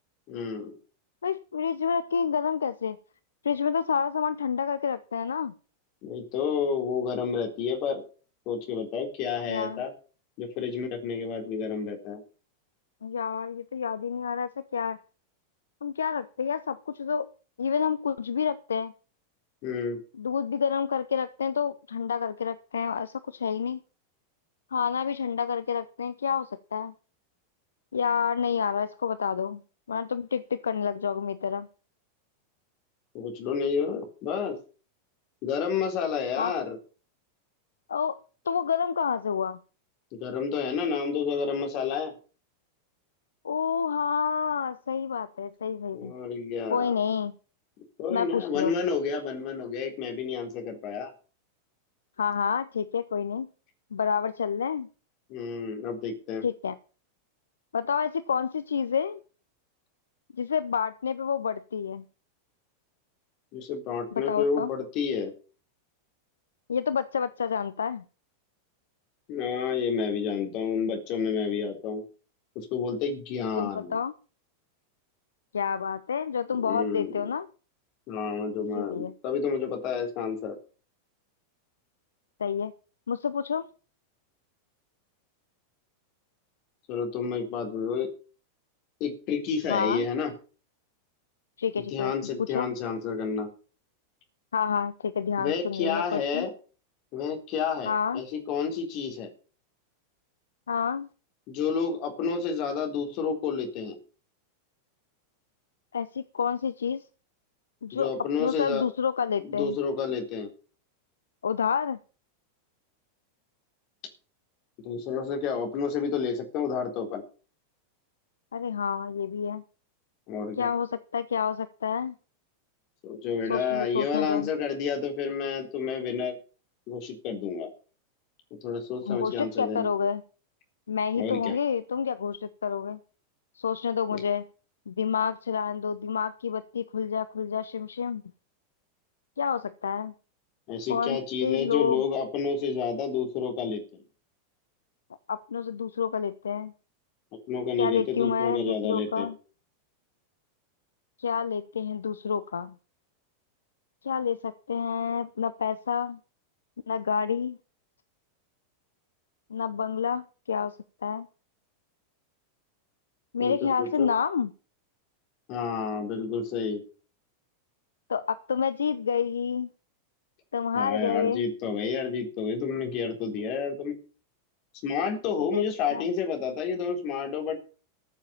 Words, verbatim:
हम्म। भाई फ्रिज में रख के गरम कैसे? फ्रिज में तो सारा सामान ठंडा करके रखते हैं ना। नहीं तो वो गर्म रहती है, पर सोच के बताओ क्या है यार, ऐसा जो फ्रिज में रखने के बाद भी गर्म रहता है। यार ये तो याद ही नहीं आ रहा ऐसा क्या है। हम क्या रखते हैं यार, सब कुछ तो, इवन हम कुछ भी रखते हैं, हम्म। दूध भी गर्म करके रखते हैं तो ठंडा करके रखते हैं, ऐसा कुछ है ही नहीं। खाना भी ठंडा करके रखते हैं, क्या हो सकता है? यार नहीं आ रहा, इसको बता दो, वरना तुम टिक टिक करने लग जाओगे मेरी तरह। सोच लो, नहीं हो बस। गरम मसाला हाँ। यार। ओ, तो वो गर्म कहाँ से हुआ? गरम तो है ना, नाम तो उसका गरम मसाला है। ओ हाँ, सही बात है, सही सही सही। और क्या। कोई नहीं, कोई मैं ना, पूछती वन हूँ। वन हो गया, वन वन हो गया, एक मैं भी नहीं आंसर कर पाया। हाँ हाँ ठीक है, कोई नहीं, बराबर चल रहे हैं। हम्म, अब देखते हैं। ठीक है, बताओ ऐसी कौन सी चीज है जिसे बांटने पे वो बढ़ती है? जिसे बांटने बताओ पे वो बताओ। बढ़ती है। ये तो बच्चा बच्चा जानता है। हाँ, ये मैं भी जानता हूँ, उन बच्चों में मैं भी आता हूँ। उसको बोलते हैं तो ज्ञान। बताओ। क्या बात है, जो तुम बहुत देते हो हम्म। ना, हाँ, जो मैं, इसीलिए। तभी तो मुझे पता है इसका आंसर। सही है, मुझसे पूछो। चलो तुम एक बात बोलो, एक ट्रिकी सा है ये, हाँ है ना। ठीक है ठीक है, ध्यान से पूछो। ध्यान से आंसर करना। हाँ हाँ ठीक है, ध्यान वह सुन रही क्या हूँ है, क्वेश्चन। वह क्या है, हाँ ऐसी कौन सी चीज है हाँ। जो लोग अपनों से ज्यादा दूसरों को लेते हैं। ऐसी कौन सी चीज जो जो अपनों अपनों से से ज्या- दूसरों का लेते हैं? दूसरों का लेते हैं। उधार। दूसरों से क्या, अपनों से भी तो ले सकते हैं उधार तो अपन। अरे हाँ, ये भी है। और क्या क्या। हो सकता है, क्या हो सकता है? सोचो बेटा, सोचने दो, ये सोचने वाला दो। आंसर कर दिया तो फिर मैं तुम्हें विनर घोषित कर दूंगा, तो थोड़ा सोच समझ के घोषित आंसर क्या देना। करोगे? मैं ही तो और क्या। होंगे, तुम क्या घोषित करोगे? सोचने दो मुझे, दिमाग चलाने दो, दिमाग की बत्ती खुल जा खुल जा शिम शिम। क्या हो सकता है? ऐसी कौन क्या चीज से है जो लोग लोग अपनों से ज्यादा दूसरों का लेते हैं। अपनों से दूसरों का लेते हैं? अपनों का नहीं क्या लेते, लेती हूँ दूसरों का मैं ज्यादा दूसरों लेते का? हैं। क्या लेते हैं दूसरों का? क्या ले सकते हैं? ना पैसा, ना गाड़ी, ना बंगला। क्या हो सकता है? मेरे सोचो ख्याल से सोचो। नाम। हाँ, बिल्कुल सही। तो अब तो मैं जीत गई, तुम हाँ हार यार, गए। जीत तो गई यार, जीत तो गई, तुमने केयर तो दिया यार तुम। स्मार्ट तो हो, मुझे स्टार्टिंग से पता था कि तुम स्मार्ट हो, बट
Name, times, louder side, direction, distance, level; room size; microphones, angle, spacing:
voice 1, 0.3-0.7 6.0-8.0 8.5-9.9 10.4-12.2 19.6-20.0 33.1-34.6 35.4-36.8 40.2-42.1 45.9-46.9 48.0-51.1 55.3-56.4 63.5-65.3 69.3-72.0 72.6-74.0 76.6-77.3 78.1-80.5 86.9-88.1 89.0-90.3 91.8-93.5 95.4-96.5 97.1-99.3 101.5-104.0 107.9-108.8 109.4-110.5 114.8-117.2 120.3-120.7 123.0-126.4 126.9-127.7 128.6-129.9 131.2-131.6 134.1-134.2 140.7-143.8 147.3-149.3 163.4-164.1 165.5-166.8 170.7-174.0 174.8-177.6, left 6 dB, 40° left, 3.9 m, -30 dB
voice 2, 1.2-3.0 3.4-5.5 9.5-9.8 13.0-15.0 15.8-17.3 17.6-18.9 20.2-23.8 24.7-26.9 27.9-29.6 29.9-31.7 36.4-36.5 37.9-38.2 38.5-39.6 43.4-46.1 46.7-47.3 48.1-48.7 52.2-53.5 53.9-54.9 56.4-56.8 57.7-59.2 60.4-62.0 64.1-64.7 66.7-68.0 73.6-74.1 75.5-77.5 78.8-79.1 82.4-82.7 83.1-83.6 89.7-90.1 91.6-92.1 92.5-92.7 94.5-96.5 97.8-98.2 100.7-101.1 105.9-107.0 107.8-108.1 108.4-109.8 111.4-112.0 118.5-119.6 120.6-122.1 123.5-124.5 129.1-130.2 130.9-133.0 133.6-134.5 134.9-138.2 139.4-140.1 140.9-142.0 145.3-146.7 147.8-149.4 151.2-152.7 154.0-156.2 156.9-157.6 159.5-161.3 163.3-164.5 168.1-169.7 170.5-171.5 175.4-175.6 175.9-176.0, left 7 dB, 70° left, 0.5 m, -28 dB
14.5 x 7.3 x 7.1 m
figure-of-eight pair, 90°, 0 cm